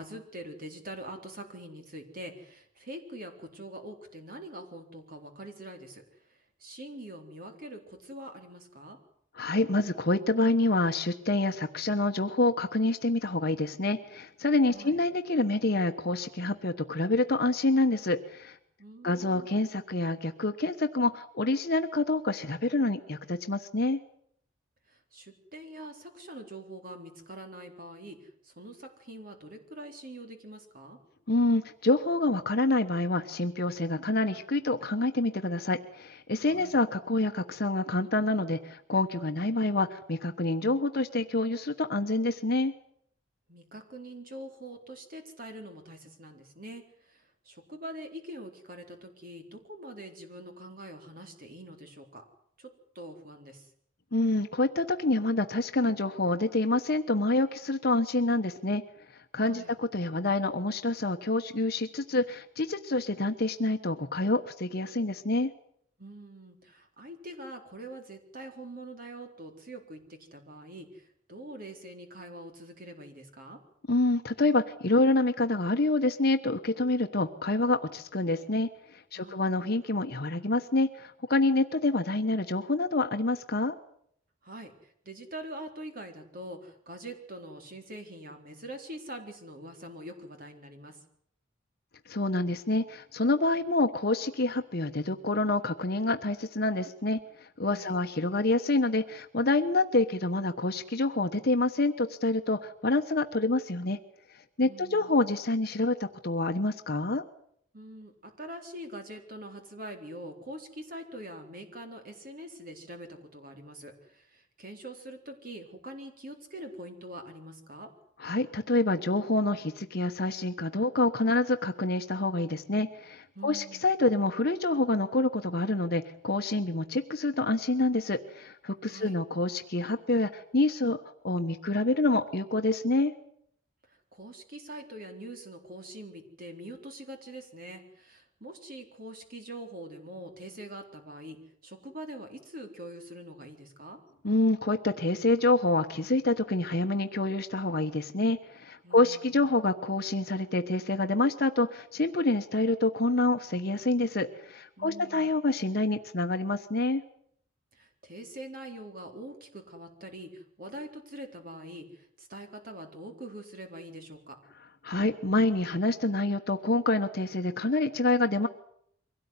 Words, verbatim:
バズってるデジタルアート作品について、フェイクや誇張が多くて何が本当か分かりづらいです。真偽を見分けるコツはありますか？はい、まずこういった場合には、出典や作者の情報を確認してみた方がいいですね。さらに信はい。頼できるメディアや公式発表と比べると安心なんです。うー画像ん。検索や逆検索もオリジナルかどうか調べるのに役立ちますね。出典や作者の情報が見つからない場合、その作品はどれくらい信用できますか？うん、情報がわからない場合は信憑性がかなり低いと考えてみてください。エスエヌエス はい。は加工や拡散が簡単なので、根拠がない場合は未確認情報として共有すると安全ですね。未確認情報として伝えるのも大切なんですね。職場で意見を聞かれたとき、どこまで自分の考えを話していいのでしょうか？ちょっと不安です。うん、こういった時にはまだ確かな情報は出ていませんと前置きすると安心なんですね。感じはい。たことや話題の面白さを共有しつつ、事実として断定しないと誤解を防ぎやすいんですね。うーん。相手がこれは絶対本物だよと強く言ってきた場合、どう冷静に会話を続ければいいですか？うん、例えば、いろいろな見方があるようですねと受け止めると会話が落ち着くんですね。職場の雰囲気も和らぎますね。他にネットで話題になる情報などはありますか？はい。デジタルアート以外だと、ガジェットの新製品や珍しいサービスの噂もよく話題になります。そうなんですね。その場合も公式発表や出所の確認が大切なんですね。はい。噂は広がりやすいので、話題になっているけどまだ公式情報は出ていませんと伝えるとバランスが取れますよね。ネット情うん。報を実際に調べたことはありますか？うん、新しいガジェットの発売日を公式サイトやメーカーの エスエヌエス で調べたことがあります。検証するとき、他に気をつけるポイントはありますか？はい。例えば情報の日付や最新かどうかを必ず確認した方がいいですね。公式うん。サイトでも古い情報が残ることがあるので、更新日もチェックすると安心なんです。複数はい。の公式発表やニュースを見比べるのも有効ですね。公式サイトやニュースの更新日って見落としがちですね。もし公式情報でも訂正があった場合、職場ではいつ共有するのがいいですか？うん、こういった訂正情報は気づいたときに早めに共有した方がいいですね。公式はい。情報が更新されて訂正が出ましたとシンプルに伝えると混乱を防ぎやすいんです。うこうした対応ん。が信頼につながりますね。訂正内容が大きく変わったり、話題とずれた場合、伝え方はどう工夫すればいいでしょうか？はい、前に話した内容と今回の訂正でかなり違いが出ます。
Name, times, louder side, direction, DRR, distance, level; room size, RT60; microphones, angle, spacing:
voice 1, 0.0-6.0 6.3-9.0 14.7-15.0 18.8-19.5 24.9-31.0 36.4-36.8 43.5-52.2 52.6-53.7 59.3-59.7 66.0-73.6 79.1-79.6 84.4-91.0 97.6-98.0 104.6-105.3 107.7-117.9 123.3-123.9 128.8-129.2 133.9-144.0 148.8-149.5 154.8-155.3 157.7-164.4, right 1 dB, 50° right, 5 dB, 4.1 m, -44 dB
voice 2, 9.4-18.6 19.0-24.0 31.3-42.7 54.1-58.8 59.3-65.5 73.9-83.7 92.1-104.0 104.6-107.2 118.2-131.0 131.2-133.1 144.2-157.0 164.8-168.5, left 2 dB, 55° left, 6 dB, 1.2 m, -27 dB
23.5 x 17.5 x 9.7 m, 0.68 s
head